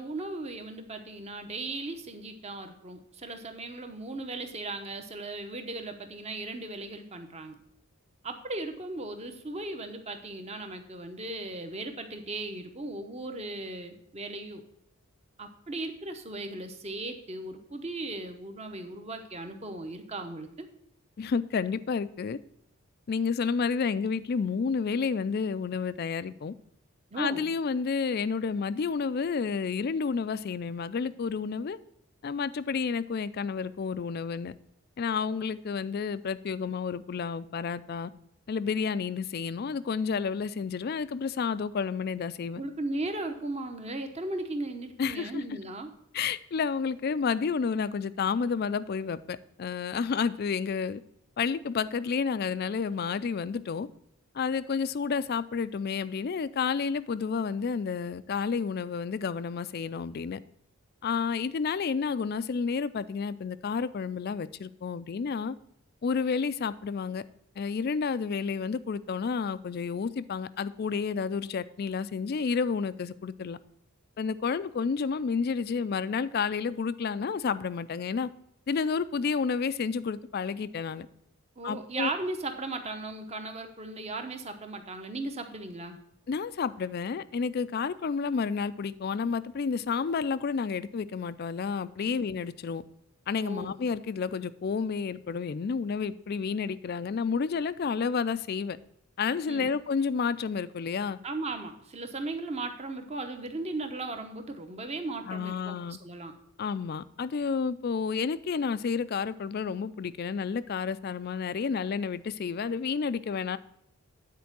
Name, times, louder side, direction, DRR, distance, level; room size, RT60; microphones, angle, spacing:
voice 1, 0.0-7.6 8.2-14.6 15.4-20.5 27.1-27.5 42.6-45.9 81.6-86.0 92.0-92.1 93.4-93.7 99.5-99.7 101.2-106.3, right 2 dB, 30° right, 6 dB, 0.8 m, -37 dB
voice 2, 21.2-22.4 23.1-26.5 27.2-31.8 32.2-34.5 35.0-38.1 38.5-42.6 45.0-45.4 46.1-51.0 51.4-53.9 54.3-60.4 61.0-65.6 66.0-67.2 67.6-73.6 74.2-78.3 78.7-81.1 81.6-82.1 86.3-92.8 93.3-98.8 99.2-101.2 105.3-106.0 106.6-113.6, left 5 dB, 45° left, 15 dB, 0.3 m, -30 dB
9.5 x 4.5 x 6.0 m, 0.79 s
head